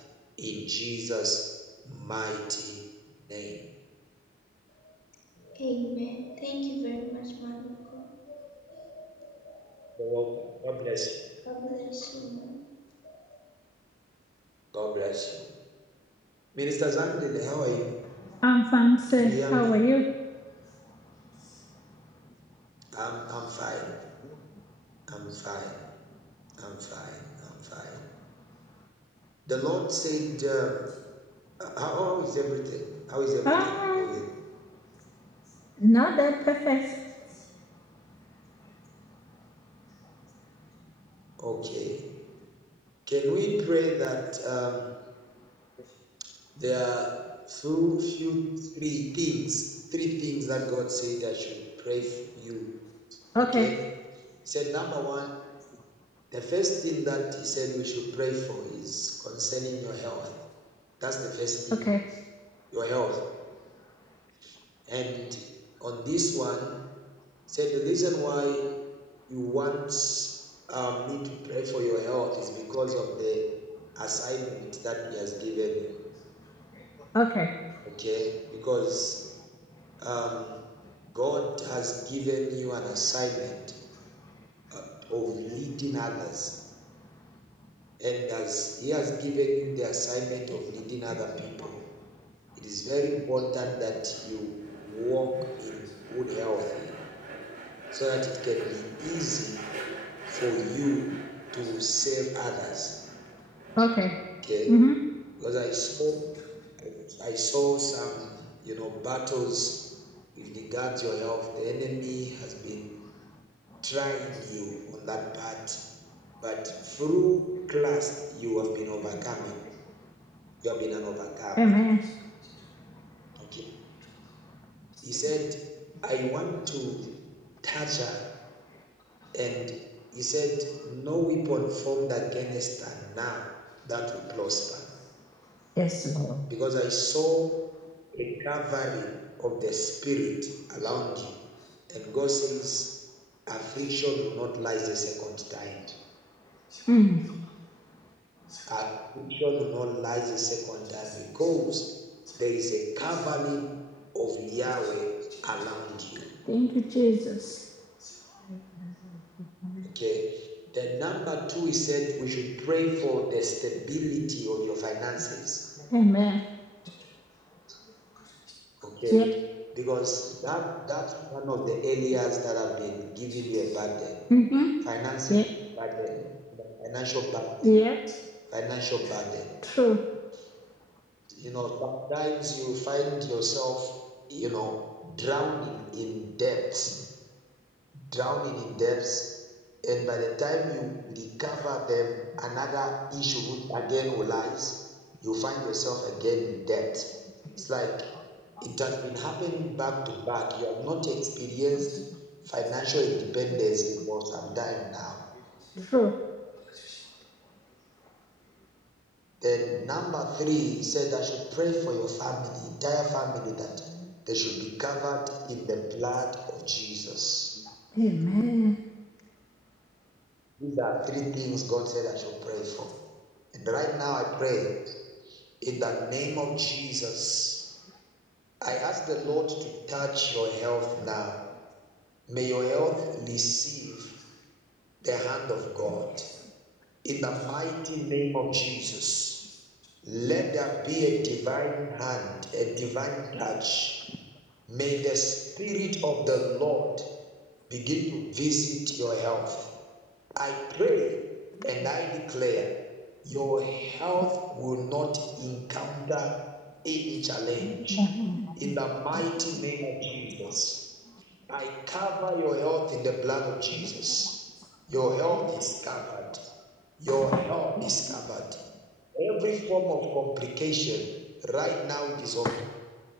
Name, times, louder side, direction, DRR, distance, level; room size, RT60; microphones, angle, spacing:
voice 1, 0.4-1.4 1.8-2.8 3.3-3.6 10.0-10.3 10.6-11.1 14.7-15.5 16.5-17.9 19.2-19.8 22.9-24.0 25.1-25.8 26.6-28.0 29.5-30.8 31.6-33.6 33.9-34.3 41.4-42.0 43.1-44.9 46.6-47.1 47.5-49.6 49.9-52.7 53.5-53.7 54.5-55.3 56.3-60.3 61.0-61.8 62.7-63.2 64.4-64.6 64.9-65.4 65.8-66.8 67.5-68.7 69.3-70.3 70.7-73.4 74.0-76.0 78.0-79.2 80.0-80.6 81.1-83.6 84.7-86.5 88.0-91.8 92.6-94.6 94.8-96.9 97.9-99.6 100.3-101.1 101.5-102.9 103.8-103.9 104.4-104.7 105.4-106.2 106.8-109.8 110.4-112.9 113.8-115.8 116.4-119.6 120.6-121.7 123.4-123.6 125.0-125.6 126.0-127.1 127.6-128.2 129.3-129.8 130.1-133.5 133.8-134.8 136.5-137.6 138.1-141.4 141.9-142.9 143.5-145.9 148.7-151.9 152.4-153.7 154.1-155.1 155.4-156.3 159.8-160.5 160.7-165.6 167.7-167.8 168.8-169.2 169.7-174.3 174.9-175.5 175.8-177.7 178.5-179.5 181.3-183.9 184.3-187.0 187.9-189.3 189.8-194.7 195.2-197.1 197.6-198.1 198.6-202.0 202.4-205.2 209.4-213.7 214.3-217.5 220.6-222.9 223.5-225.0 225.2-227.6 228.6-231.4 232.3-234.1 235.0-236.1 237.0-239.4 240.0-243.9 244.7-247.1 247.7-249.7 250.4-251.3 251.6-252.8 253.2-256.4 256.8-258.0 258.6-260.8 261.5-264.3 264.9-266.5 267.0-268.5 269.1-271.1 271.4-272.5, right 1 dB, 20° right, 3 dB, 4.9 m, -30 dB
voice 2, 5.4-10.0 11.4-12.6 13.0-13.4, equal, 50° left, 4 dB, 6.0 m, -37 dB
voice 3, 18.3-20.1 21.4-21.6 24.2-24.4 33.5-34.1 35.8-37.0 37.3-37.5 53.3-53.7 61.8-62.2 76.7-77.5 91.1-91.2 95.8-95.9 101.6-101.7 103.8-104.2 104.7-105.0 114.7-114.8 121.6-122.1 122.4-122.7 129.2-129.3 135.8-136.4 141.6-141.7 143.8-143.9 146.7-147.3 148.5-148.6 151.0-151.2 152.3-152.4 156.2-157.6 158.0-158.2 158.5-159.9 165.8-166.4 166.8-166.9 168.2-168.5 169.1-169.3 173.3-173.8 174.3-174.7 175.3-175.5 177.6-178.2 179.6-180.0 198.6-198.7 205.6-206.2 206.7-207.0 213.9-214.1 217.9-218.8 257.6-258.7 260.4-260.5 263.8-263.9 267.3-267.4 272.4-272.5, equal, 20° left, 5 dB, 1.9 m, -25 dB
sound 1, 94.0-103.9, right 2 dB, 45° right, 7.1 m, -43 dB
22.5 x 20.0 x 9.0 m, 1.5 s
head